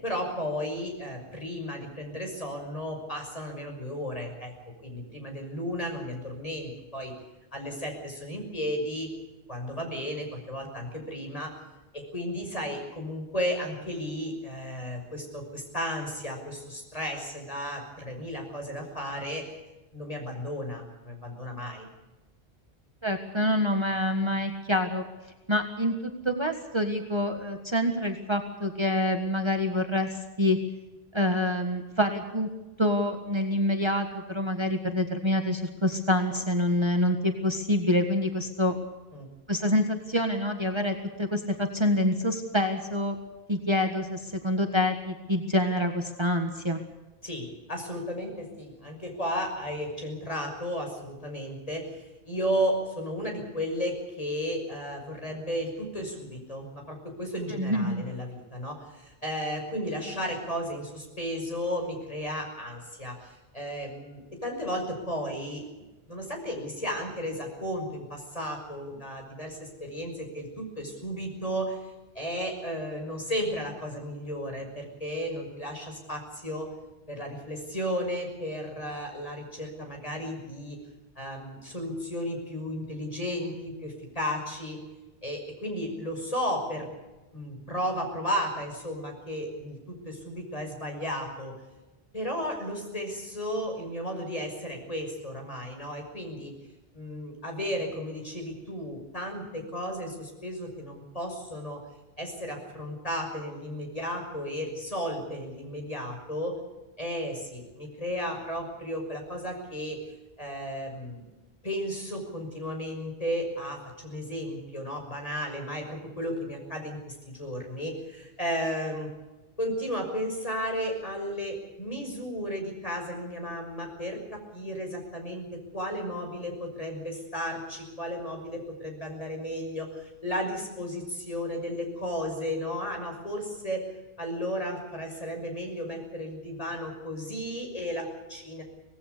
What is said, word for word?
Però poi, ehm, prima di prendere sonno passano almeno due ore, ecco, quindi prima dell'una non mi addormento, poi alle sette sono in piedi, quando va bene, qualche volta anche prima, e quindi sai comunque anche lì, ehm, questo quest'ansia, questo stress da tremila cose da fare non mi abbandona, non mi abbandona mai. Certo, no, no, ma ma è chiaro. Ma in tutto questo dico, uhm, c'entra il fatto che magari vorresti, ehm, fare tutto nell'immediato, però magari per determinate circostanze non non ti è possibile, quindi questo Mh. questa sensazione, no, di avere tutte queste faccende in sospeso, ti chiedo se secondo te ti ti genera questa ansia. Sì, assolutamente sì. Anche qua hai centrato assolutamente. Io sono una di quelle che, ehm, vorrebbe il tutto e subito, ma proprio questo in Mh-mh. generale nella vita, no, ehm, quindi lasciare cose in sospeso mi crea ansia. Ehm, e tante volte poi, nonostante mi sia anche resa conto in passato da diverse esperienze che il tutto e subito è, ehm, non sempre la cosa migliore, perché non ti lascia spazio per la riflessione, per la ricerca magari di, ehm, soluzioni più intelligenti, più efficaci e e quindi lo so per, mhmm, prova provata insomma che il tutto e subito è sbagliato, però lo stesso il mio modo di essere è questo oramai, no, e quindi, mhmm, avere, come dicevi tu, tante cose in sospeso che non possono essere affrontate nell'immediato e risolte nell'immediato, eh sì, mi crea proprio quella cosa che, ehm, penso continuamente a faccio un esempio, no, banale, ma è proprio quello che mi accade in questi giorni, ehm, continuo a pensare alle misure di casa di mia mamma per capire esattamente quale mobile potrebbe starci, quale mobile potrebbe andare meglio, la disposizione delle cose, no, "Ah no, forse allora fare sarebbe meglio mettere il divano così e la cucina"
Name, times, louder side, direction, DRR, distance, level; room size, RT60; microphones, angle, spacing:
voice 1, 0.0-4.5 4.8-7.1 7.5-9.1 9.5-11.5 11.9-19.4 19.9-21.9 39.1-39.3 47.2-65.6 66.1-71.8 72.1-76.7 77.1-80.8 81.2-84.8 85.2-86.9 87.3-91.5 92.1-96.5 96.9-101.8 102.2-106.6 107.0-110.0 110.4-111.3 111.6-119.1 119.6-133.8 134.2-138.6, equal, 35° left, 2 dB, 6.2 m, -34 dB
voice 2, 23.0-25.0 25.5-30.6 31.1-32.5 32.8-38.8 39.5-43.2 43.5-46.8 57.6-58.0, left 1 dB, 25° right, 4 dB, 1.7 m, -26 dB
25.0 x 18.5 x 6.8 m, 1.1 s
omnidirectional pair, 1.0 m